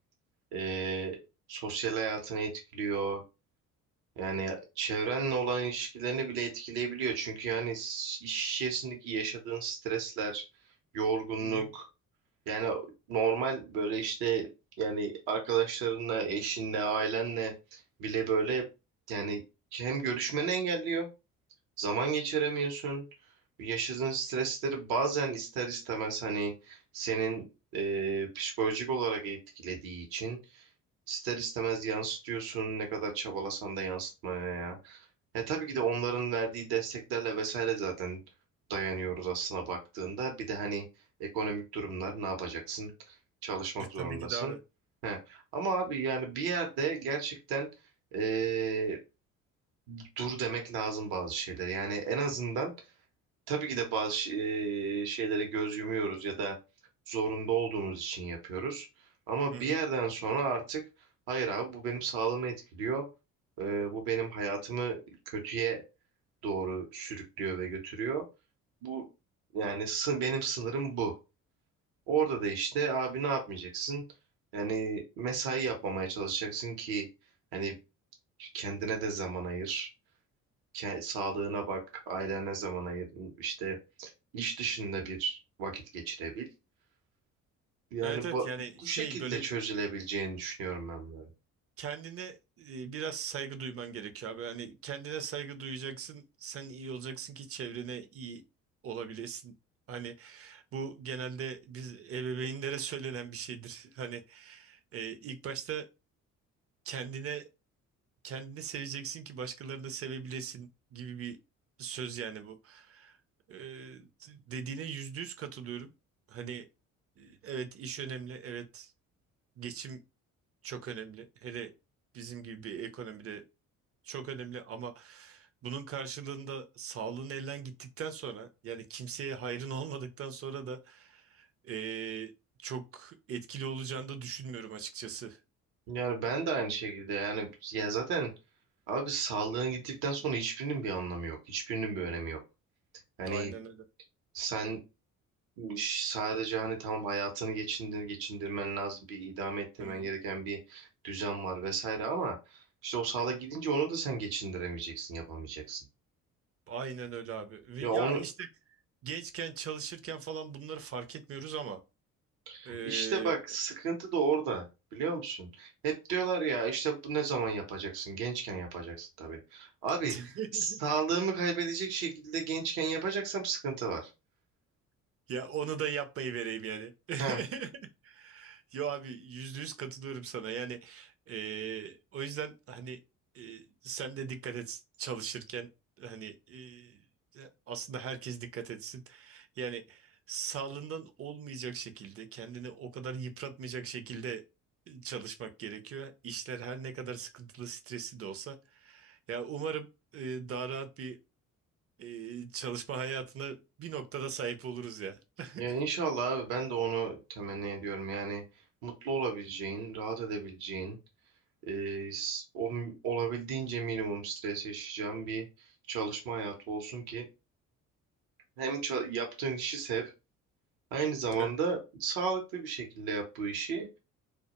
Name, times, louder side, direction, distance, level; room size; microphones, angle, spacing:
voice 1, 0.5-1.2 1.5-3.2 4.2-10.4 10.9-11.9 12.5-14.5 14.8-18.7 19.1-19.4 19.7-21.1 21.8-23.0 23.6-30.7 31.1-35.1 35.3-38.2 38.7-40.8 41.2-43.1 43.4-44.5 45.0-47.7 48.1-49.0 49.9-52.7 53.5-56.6 57.1-58.9 59.3-60.8 61.3-63.0 63.6-65.0 65.3-65.8 66.4-68.2 68.8-69.1 69.5-71.2 72.1-74.0 74.5-77.1 77.5-77.8 78.4-79.9 80.7-86.5 87.9-91.3 135.9-138.3 138.9-142.4 143.2-143.5 144.3-144.8 145.6-155.8 157.8-158.2 162.5-164.7 164.9-170.1 170.5-174.1 177.2-177.4 205.6-208.4 208.8-211.0 211.6-217.3 218.6-220.1 220.9-223.9, right 5 dB, 65° right, 0.8 m, -33 dB
voice 2, 11.4-11.7 43.8-44.6 59.5-59.8 88.0-89.5 91.8-98.4 98.8-99.5 99.9-105.8 106.9-107.5 108.2-111.4 111.8-113.2 113.5-115.9 116.3-116.7 117.2-118.9 119.6-120.0 120.6-121.7 122.1-123.4 124.0-132.3 132.6-135.4 143.2-143.8 149.8-150.1 156.7-158.5 159.0-161.8 162.6-163.3 170.0-170.8 175.3-177.7 178.0-183.0 183.3-185.7 186.0-187.0 187.3-194.4 194.9-199.9 200.1-201.2 202.0-205.8 221.4-221.5, right 7 dB, 35° right, 0.5 m, -39 dB
2.2 x 2.1 x 2.8 m
hypercardioid pair, 50°, 40 cm